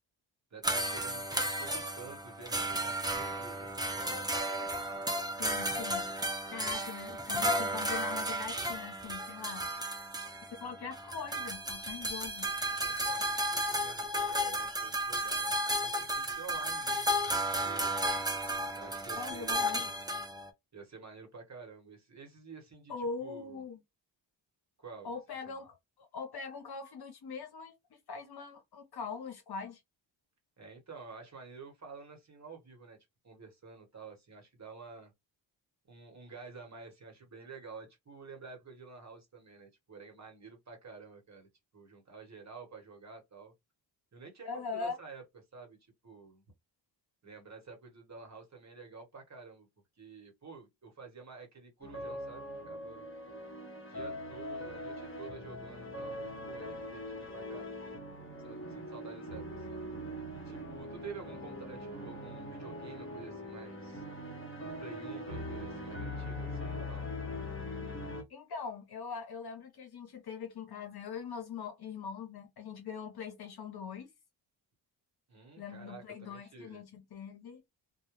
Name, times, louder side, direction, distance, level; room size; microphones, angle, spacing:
voice 1, 0.5-4.3 12.6-17.9 18.7-19.9 20.7-23.6 24.8-25.1 25.4-25.6 30.6-33.0 33.2-35.1 35.9-41.5 41.7-43.5 44.1-45.2 45.5-45.8 46.0-46.4 47.2-49.7 50.0-53.0 53.9-57.9 58.4-59.8 60.3-64.0 64.7-67.1 75.3-76.8, right 5 dB, 35° right, 1.1 m, -50 dB
sound 1, 0.6-20.5, right 1 dB, 10° right, 0.5 m, -33 dB
voice 2, 5.4-6.1 6.5-9.7 10.6-12.5 19.2-19.9 22.9-23.8 25.0-27.8 28.1-29.8 44.4-45.0 68.3-74.1 75.6-77.6, left 5 dB, 55° left, 0.8 m, -42 dB
Emotional Lil Orchestra, 51.8-68.2, left 1 dB, 25° left, 0.9 m, -41 dB
2.2 x 2.2 x 3.0 m
cardioid pair, 85°, 46 cm